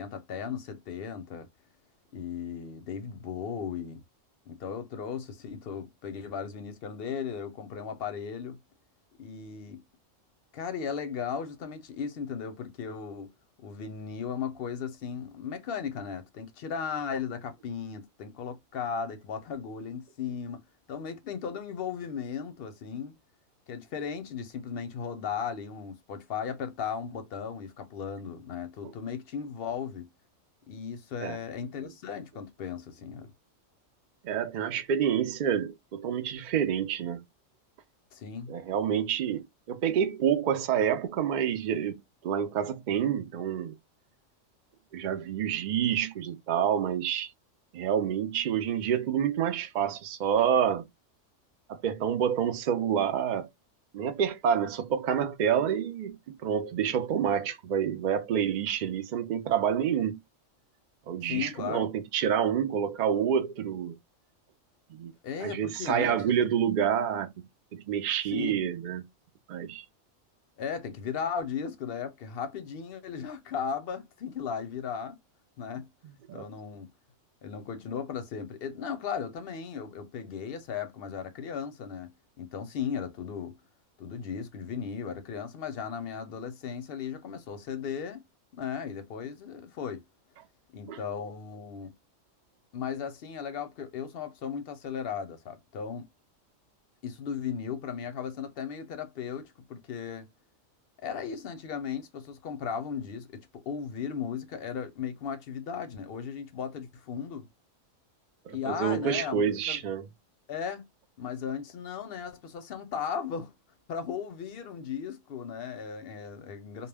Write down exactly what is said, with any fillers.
até anos setenta, e David Bowie. Então eu trouxe, assim, então eu peguei vários vinis que eram dele, eu comprei um aparelho e, cara, e é legal justamente isso, entendeu? Porque o, o vinil é uma coisa, assim, mecânica, né? Tu tem que tirar ele da capinha, tu tem que colocar, daí tu bota a agulha em cima. Então meio que tem todo um envolvimento, assim, que é diferente de simplesmente rodar ali um Spotify e apertar um botão e ficar pulando, né? Tu, tu meio que te envolve. E isso É, é, é interessante quando tu pensa, assim, né? é, tem uma experiência totalmente diferente, né? Sim. É, realmente, eu peguei pouco essa época, mas já- lá em casa tem, então eu já vi os discos e tal, mas realmente hoje em dia é tudo muito mais fácil, só apertar um botão no celular, nem apertar, né? Só tocar na tela e, e pronto, deixa automático, vai, vai a playlist ali, você não tem trabalho nenhum. O Sim, disco não, claro. tem que tirar um, colocar outro, e às É, vezes porque sai a antes. agulha do lugar, tem que Sim. mexer, né? Mas, É, tem que virar o disco, né? Porque rapidinho ele já acaba, tem que ir lá e virar, né? Então não, ele não continua para sempre. E- Não, claro, eu também, eu, eu peguei essa época, mas eu era criança, né? Então sim, era tudo, tudo disco de vinil, eu era criança, mas já na minha adolescência ali já começou o C D, né? E depois eh, foi. Então, mas assim, é legal porque eu sou uma pessoa muito acelerada, sabe? Então, isso do vinil pra mim acaba sendo até meio terapêutico, porque era isso, né? Antigamente as pessoas compravam um disco, e, tipo, ouvir música era meio que uma atividade, né? Hoje a gente bota de fundo para e, fazer ah, outras né, a coisas, música né? é, mas antes não, né? As pessoas sentavam para ouvir um disco, né? É, é, é engraçado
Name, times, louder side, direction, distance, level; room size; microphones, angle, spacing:
voice 1, 0.0-1.5 2.1-4.0 4.5-8.6 9.2-9.8 10.5-13.3 13.6-20.6 20.9-23.2 23.7-30.1 30.7-33.3 38.1-38.5 61.2-61.8 65.2-66.3 68.3-68.6 70.6-75.2 75.6-75.9 76.3-76.9 77.4-83.6 84.0-88.2 88.5-90.0 90.7-91.9 92.7-96.1 97.0-100.3 101.0-107.5 108.5-109.8 110.5-110.9 111.2-113.5 113.9-116.9, left 7 dB, 60° left, 0.7 m, -36 dB
voice 2, 34.2-37.2 38.5-43.7 44.9-47.3 47.7-50.9 51.7-53.5 53.9-60.2 61.1-64.0 64.9-65.1 65.4-69.1 69.5-69.8 76.3-76.4 90.9-91.0 108.5-110.1, right 8 dB, 70° right, 0.4 m, -28 dB
2.2 x 2.1 x 3.2 m
omnidirectional pair, 1.3 m